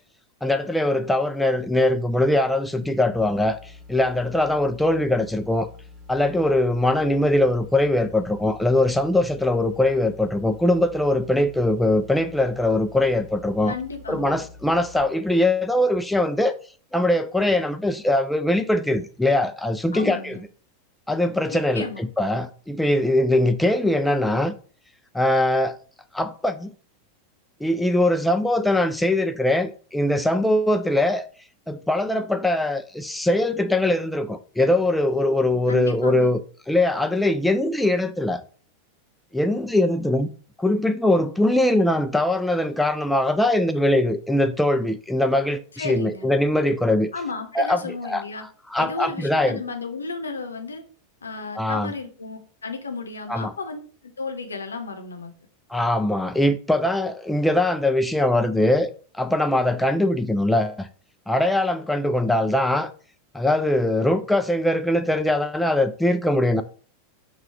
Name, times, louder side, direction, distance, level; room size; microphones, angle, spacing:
voice 1, 0.4-5.7 6.1-13.7 14.1-16.5 16.9-20.3 21.1-24.5 25.1-25.8 26.1-26.7 27.6-31.2 31.7-36.4 36.7-38.4 39.3-40.3 40.6-47.1 47.6-48.2 48.7-49.6 51.6-51.9 53.3-53.5 55.7-58.9 59.1-60.9 61.3-62.9 63.3-66.6, left 1 dB, 5° left, 0.3 m, -21 dB
sound 1, 3.2-15.0, left 3 dB, 30° right, 1.2 m, -46 dB
voice 2, 13.7-14.4 19.9-20.5 21.5-22.0 35.7-36.4 45.7-46.3 47.1-48.4 48.8-50.8 51.2-55.3, left 4 dB, 80° left, 0.7 m, -33 dB
4.6 x 2.3 x 4.5 m
figure-of-eight pair, 90°, 0 cm